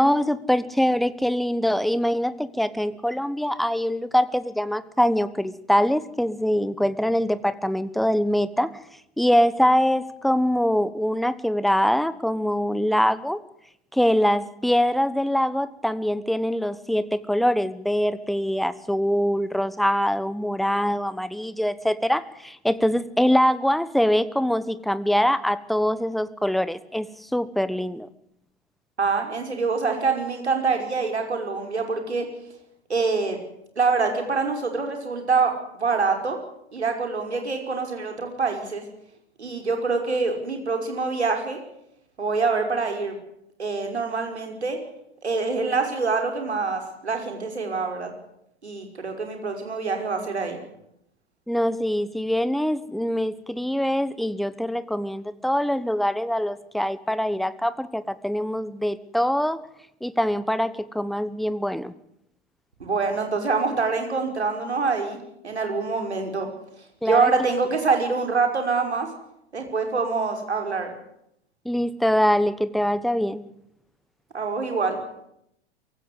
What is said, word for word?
Oh, súper chévere, qué lindo. Imagínate que acá en Colombia hay un lugar que se llama Caño Cristales, que se encuentra en el departamento del Meta, y esa es como una quebrada, como un lago, que las piedras del lago también tienen los siete colores, verde, azul, rosado, morado, amarillo, etcétera. Entonces el agua se ve como si cambiara a todos esos colores. Es súper lindo. Ah, en serio, vos sabes que a mí me encantaría ir a Colombia porque eh, la verdad que para nosotros resulta barato ir a Colombia que conocer otros países. Y yo creo que mi próximo viaje voy a ver para ir. Eh, normalmente eh, es en la ciudad lo que más la gente se va, ¿verdad? Y creo que mi próximo viaje va a ser ahí. No, sí, si vienes, me escribes y yo te recomiendo todos los lugares a los que hay para ir acá, porque acá tenemos de todo y también para que comas bien bueno. Bueno, entonces vamos a estar encontrándonos ahí en algún momento. Yo Claro ahora que tengo que sí. salir un rato nada más, después podemos hablar. Listo, dale, que te vaya bien. A vos igual.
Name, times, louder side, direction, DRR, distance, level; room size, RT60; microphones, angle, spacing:
voice 1, 0.0-8.7 9.2-13.4 13.9-28.1 51.5-59.6 60.0-61.9 67.0-67.3 71.6-73.4, equal, ahead, 14 dB, 1.1 m, -23 dB
voice 2, 29.0-32.3 32.9-33.4 33.8-36.4 36.7-38.8 39.4-41.6 42.2-43.2 43.6-44.8 45.2-48.1 48.6-50.6 62.8-65.2 65.4-66.5 67.0-69.1 69.5-70.9 74.3-75.0, right 4 dB, 85° right, 4 dB, 5.5 m, -25 dB
23.5 x 16.0 x 9.8 m, 0.78 s
figure-of-eight pair, 95°, 32 cm